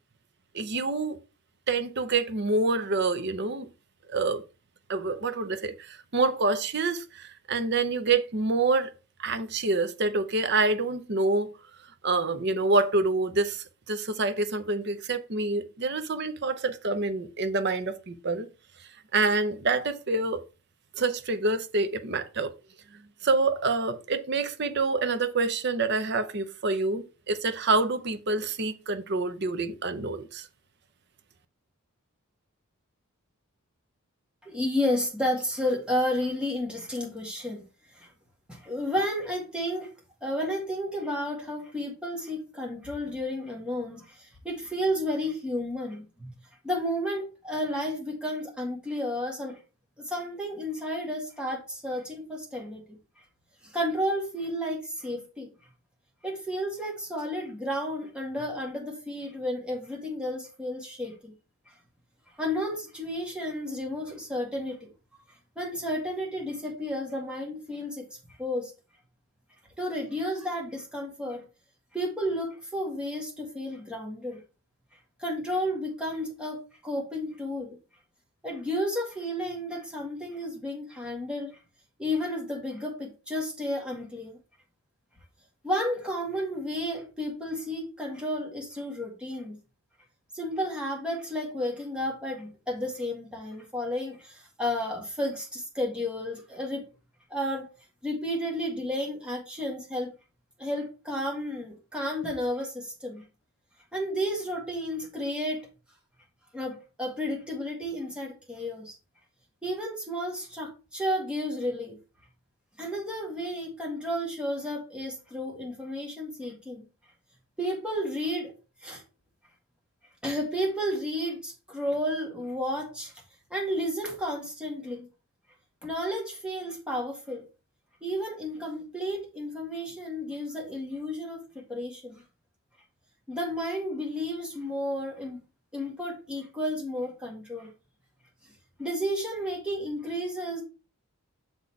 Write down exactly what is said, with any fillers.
you tend to get more, uh, you know, uh, uh, what would I say, more cautious, and then you get more anxious that okay, I don't know, um, you know, what to do. This this society is not going to accept me. There are so many thoughts that come in in the mind of people, and that is where such triggers they matter. So uh, it makes me to another question that I have you for you is that how do people seek control during unknowns? Yes, that's a, a really interesting question. When I think uh, when I think about how people seek control during unknowns, it feels very human. The moment uh, life becomes unclear, some, something inside us starts searching for stability. Control feels like safety. It feels like solid ground under under the feet when everything else feels shaky. Unknown situations remove certainty. When certainty disappears, the mind feels exposed. To reduce that discomfort, people look for ways to feel grounded. Control becomes a coping tool. It gives a feeling that something is being handled even if the bigger picture stay unclear. One common way people seek control is through routines. Simple habits like waking up at, at the same time, following uh, fixed schedules, re- uh, repeatedly delaying actions help help calm calm the nervous system. And these routines create a, a predictability inside chaos. Even small structure gives relief. Another way control shows up is through information seeking. People read People read, scroll, watch, and listen constantly. Knowledge feels powerful. Even incomplete information gives the illusion of preparation. The mind believes more im- input equals more control. Decision making increases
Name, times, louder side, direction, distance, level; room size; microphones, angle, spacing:
voice 1, 0.5-1.2 1.7-3.7 4.1-4.4 4.9-8.9 9.2-11.5 12.0-18.5 19.1-20.4 21.0-22.5 22.9-30.5, right 3 dB, 50° right, 0.7 m, -27 dB
voice 2, 34.4-37.6 37.9-38.1 38.5-39.9 40.2-46.3 46.6-49.6 50.0-52.8 53.6-55.5 56.2-61.3 62.4-64.9 65.6-68.1 68.4-68.7 69.8-71.4 71.9-74.4 75.2-77.8 78.4-81.6 82.0-84.4 85.6-89.6 90.3-96.9 97.3-97.7 98.0-100.1 100.6-103.2 103.9-105.7 106.5-109.0 109.6-112.0 112.8-116.9 117.6-118.5 118.8-119.0 120.2-123.1 123.5-125.1 125.8-127.4 128.0-132.2 133.3-135.4 135.7-137.7 138.8-140.6, equal, 5° right, 1.9 m, -32 dB
7.1 x 4.0 x 4.5 m
head